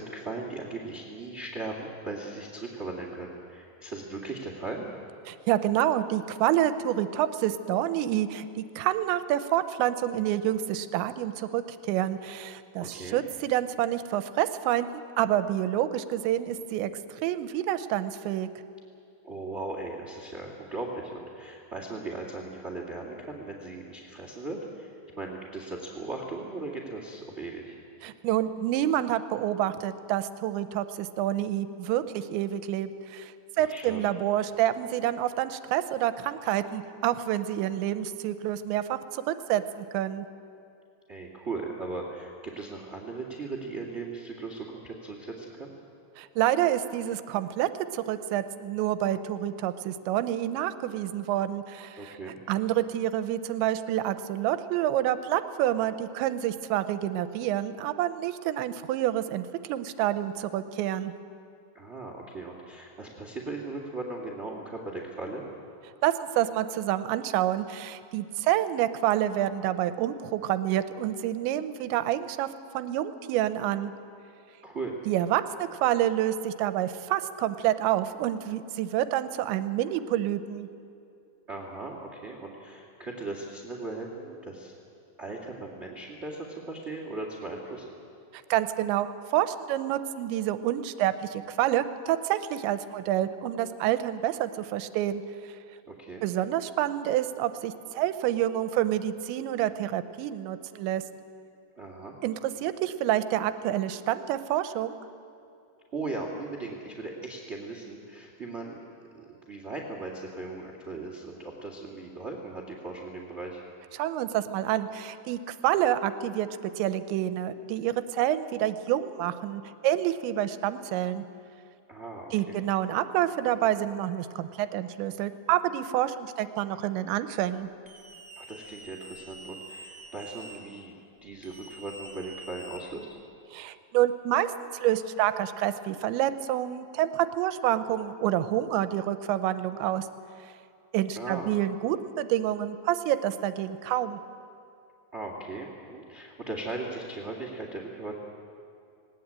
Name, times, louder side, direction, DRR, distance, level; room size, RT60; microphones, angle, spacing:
voice 1, 0.0-4.9 12.9-13.2 19.2-27.8 33.5-34.0 41.1-45.7 51.9-52.4 61.7-65.4 74.6-74.9 81.5-84.7 85.2-87.8 95.8-96.2 101.7-102.2 105.9-113.6 121.9-122.6 128.3-130.9 131.2-133.1 141.1-141.5 145.1-148.1, right 3 dB, 45° right, 0 dB, 0.8 m, -38 dB
voice 2, 5.3-18.5 28.0-40.3 46.2-52.1 52.5-61.1 66.0-72.5 72.7-73.9 75.1-80.7 88.5-95.2 96.2-101.0 102.2-105.0 113.9-116.5 116.8-121.2 122.3-127.7 133.5-140.1 140.9-144.2, right 12 dB, 80° right, 12 dB, 2.9 m, -28 dB
sound 1, 127.9-130.6 131.4-133.2, right 2 dB, ahead, 3.1 m, -46 dB
19.5 x 19.0 x 8.7 m, 2.5 s
omnidirectional pair, 5.5 m